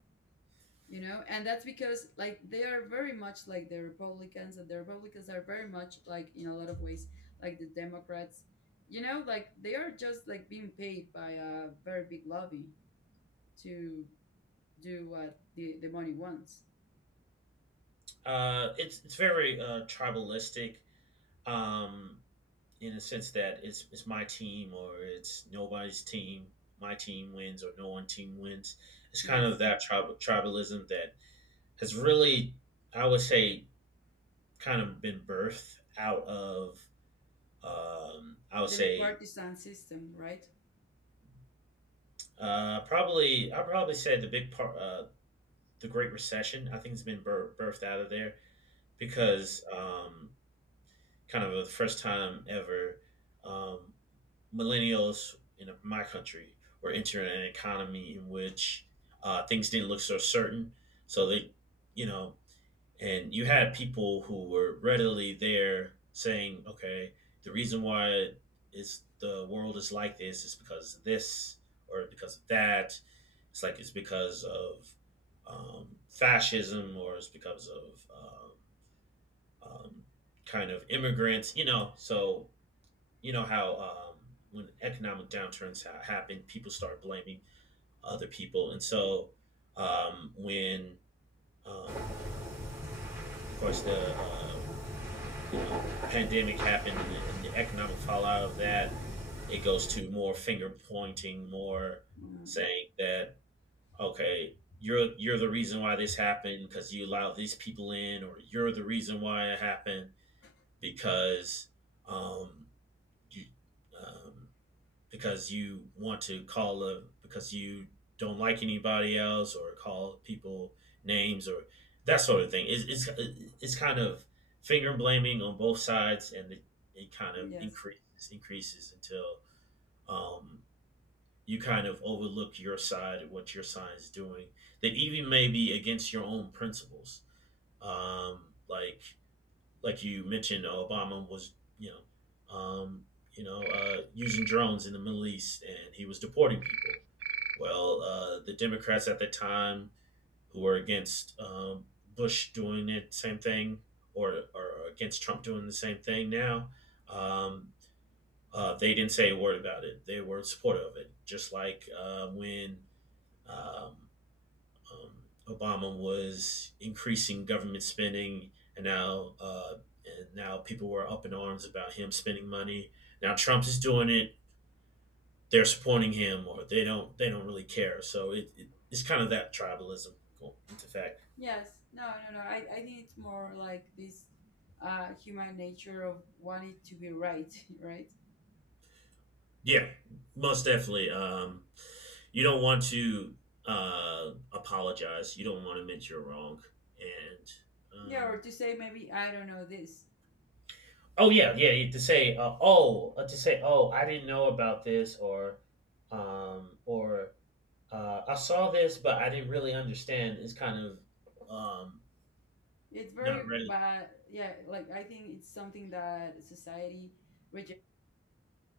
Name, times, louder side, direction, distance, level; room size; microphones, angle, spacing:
voice 1, 0.9-7.1 7.4-8.4 8.9-12.7 13.6-14.1 14.8-16.6 29.2-29.5 38.7-40.5 58.5-58.6 102.2-102.6 110.4-110.5 127.4-127.8 181.4-184.2 184.8-188.1 198.0-200.0 212.9-217.1 217.5-217.7, left 2 dB, 75° left, 0.9 m, -40 dB
voice 2, 18.2-20.7 21.5-22.2 22.8-26.5 26.8-31.1 31.8-32.5 32.9-33.7 34.6-36.8 37.6-39.1 41.3-41.4 42.4-45.1 45.8-48.4 49.0-50.3 51.3-53.0 53.4-53.9 54.5-56.5 56.8-58.8 59.2-60.7 61.1-61.5 62.0-62.3 63.0-67.1 67.4-68.4 68.7-71.5 71.9-73.0 73.5-74.8 75.5-78.5 79.6-80.0 80.5-82.5 83.2-87.4 88.0-89.3 89.8-91.0 91.6-92.1 93.5-94.7 95.5-99.0 99.5-102.0 102.5-103.3 104.0-104.5 104.8-110.1 110.8-111.6 112.0-112.6 113.3-113.5 113.9-114.5 115.1-117.9 118.2-120.7 121.0-124.2 124.6-126.6 127.0-129.4 130.1-130.6 131.5-137.2 137.8-139.1 139.8-141.5 141.8-142.0 142.5-143.0 143.3-147.0 147.6-149.9 150.5-151.9 152.2-153.8 154.1-156.7 157.1-157.7 158.5-162.8 163.5-164.0 164.9-165.2 165.5-174.3 175.5-180.1 180.4-181.2 189.6-193.3 193.6-196.6 197.0-197.6 197.9-198.2 200.7-205.6 206.1-207.3 207.9-211.0 211.5-212.0 213.2-213.7, right 2 dB, 35° right, 0.9 m, -33 dB
newyearsparty distantwarsounds, 91.9-100.0, equal, 15° right, 1.1 m, -38 dB
sound 1, 143.6-144.0 144.2-144.6 146.6-147.0 147.2-147.6, right 9 dB, 75° right, 0.3 m, -34 dB
2.5 x 2.5 x 3.5 m
head